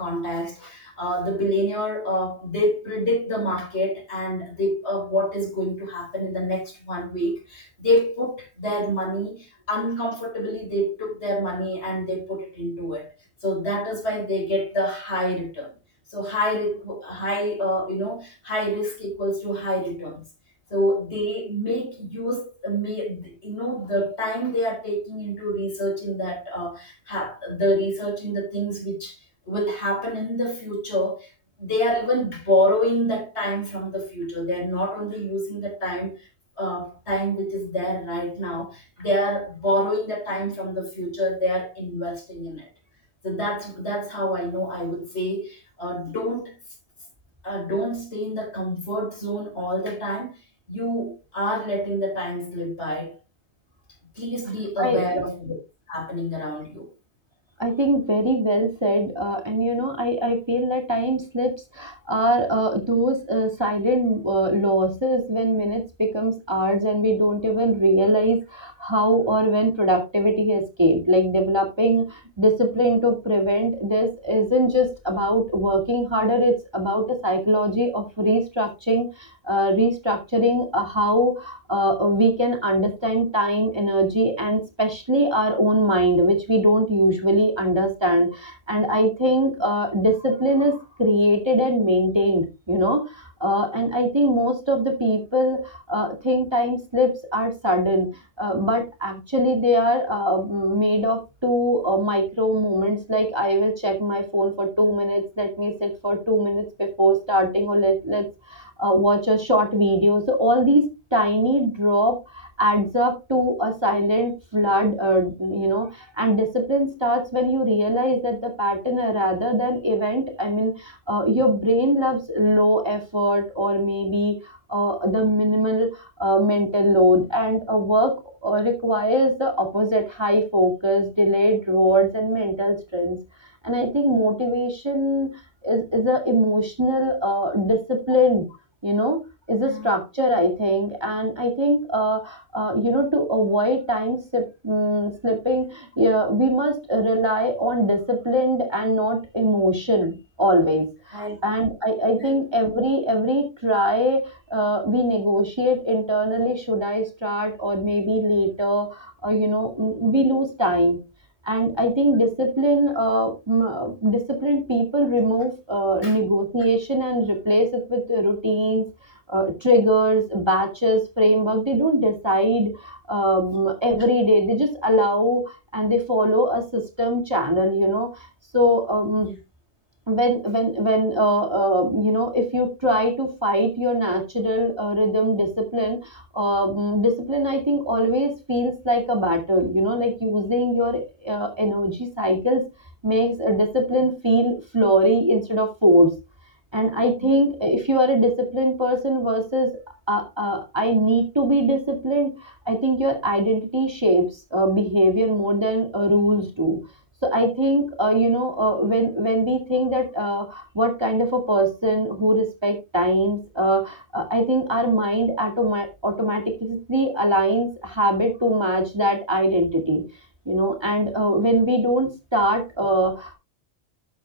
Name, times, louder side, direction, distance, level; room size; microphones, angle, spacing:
voice 1, 0.0-13.1 13.4-15.7 16.1-20.2 20.7-29.2 29.5-31.3 31.6-36.3 36.6-42.7 43.2-46.5 47.4-50.4 50.7-53.2 54.2-55.6 55.9-56.9 139.6-139.9 151.1-151.4 152.2-152.4 166.0-166.2 173.5-173.6 179.2-179.3 197.2-197.4, equal, 80° left, 4.9 m, -27 dB
voice 2, 54.8-55.3 57.6-98.1 98.4-110.8 111.1-128.1 128.4-133.2 133.6-135.3 135.6-138.5 138.8-139.2 139.5-161.0 161.4-168.8 169.3-178.1 178.5-179.3 180.1-192.6 193.0-196.1 196.7-199.7 200.1-206.8 207.2-220.0 220.5-223.3, equal, 25° right, 2.4 m, -21 dB
13.0 x 8.9 x 2.3 m
omnidirectional pair, 1.1 m